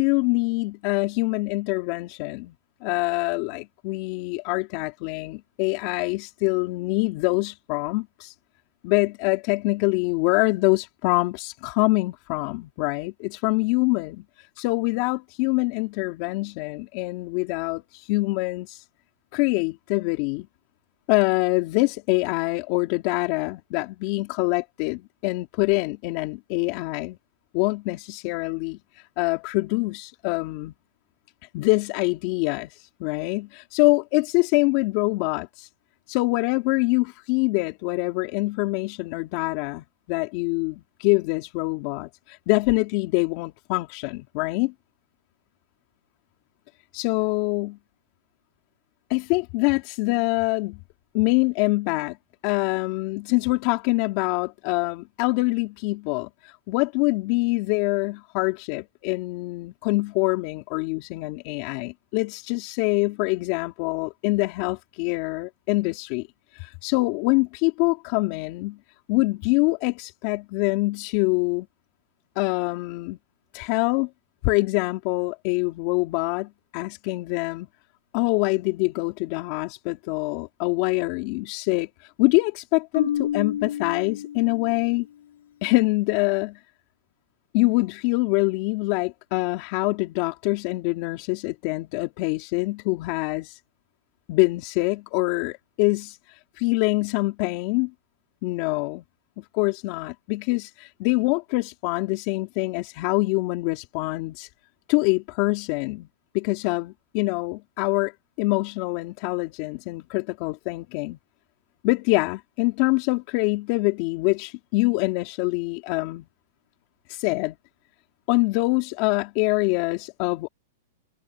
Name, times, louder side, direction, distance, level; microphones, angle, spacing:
voice 1, 0.0-2.5 2.8-8.3 8.8-14.2 14.6-18.8 19.3-20.5 21.1-27.2 27.5-30.7 31.5-35.7 36.1-44.7 46.9-47.8 49.1-50.8 51.1-52.2 52.4-66.3 66.5-68.8 69.1-71.7 72.3-73.2 73.5-74.1 74.4-77.7 78.1-85.1 85.6-86.6 87.5-93.6 94.3-97.9 98.4-99.0 99.4-104.5 104.9-106.1 106.3-108.1 108.4-111.2 111.8-116.3 117.1-117.6 118.3-120.5, left 24 dB, 40° left, 3.1 m, -25 dB
Marimba xylophone, 82.9-85.0, left 10 dB, 80° left, 7.6 m, -29 dB
supercardioid pair, 155°, 0 cm